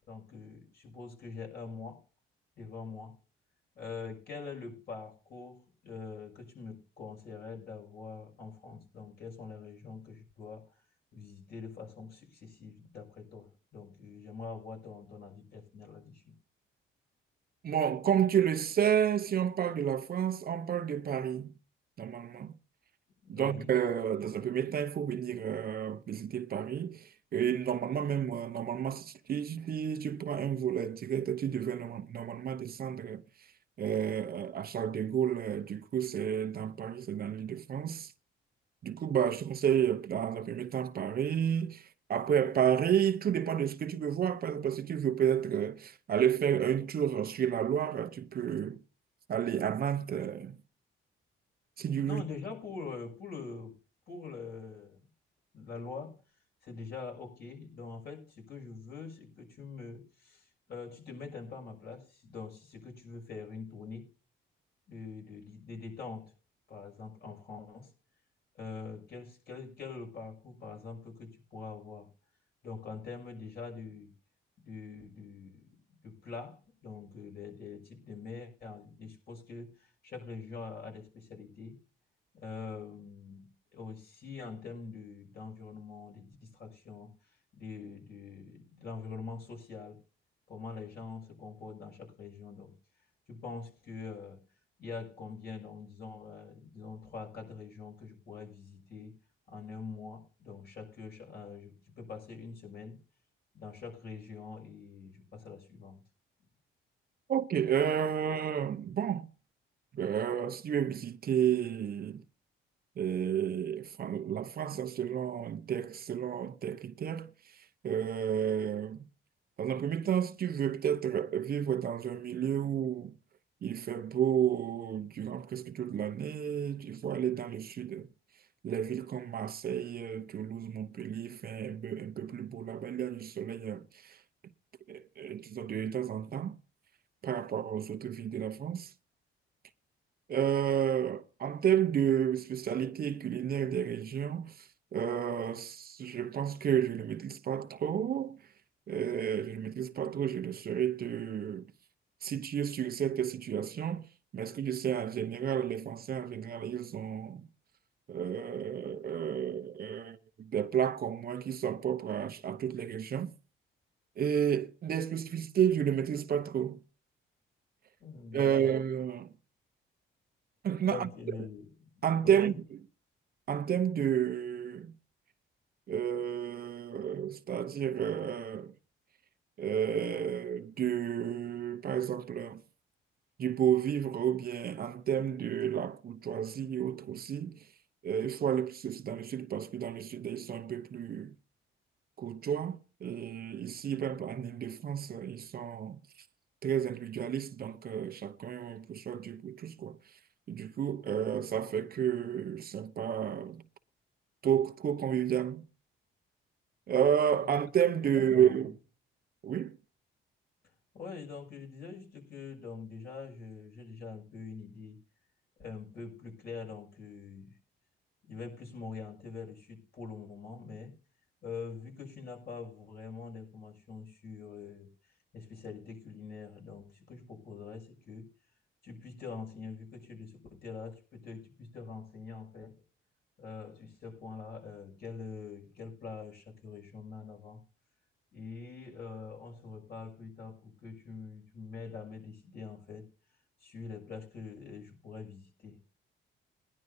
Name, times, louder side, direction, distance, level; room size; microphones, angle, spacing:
voice 1, 0.0-2.0 2.6-3.2 3.7-10.7 11.1-16.3 23.2-23.7 52.1-53.7 54.1-55.0 55.5-56.2 56.6-64.1 64.9-66.3 66.7-67.9 68.5-72.1 72.6-74.1 74.6-81.8 82.3-90.0 90.5-92.7 93.3-94.4 94.8-99.1 99.5-103.0 103.5-106.0 168.0-168.7 170.9-172.5 207.3-207.6 208.0-208.7 210.9-215.0 215.6-217.6 218.3-221.0 221.4-224.9 225.3-228.3 228.8-232.8 233.4-237.6 238.3-243.1 243.6-245.8, left 5 dB, 50° left, 6.5 m, -44 dB
voice 2, 17.6-21.5 22.0-22.5 23.3-33.5 33.8-38.1 38.8-48.8 49.3-50.6 51.8-52.2 107.3-109.3 109.9-112.2 113.0-119.1 119.6-123.1 123.6-128.1 128.6-134.2 134.9-136.6 137.2-138.9 140.3-148.4 148.9-151.7 152.2-154.1 154.3-157.5 158.1-163.3 164.2-166.8 168.3-169.3 170.6-171.1 172.0-172.5 173.5-174.9 175.9-178.7 179.6-182.6 183.4-187.6 188.0-191.3 192.2-196.0 196.6-200.2 200.5-203.6 204.4-205.6 206.9-208.7 209.4-209.7, right 9 dB, 50° right, 0.8 m, -31 dB
21.5 x 11.0 x 2.7 m
cardioid pair, 120°, 20 cm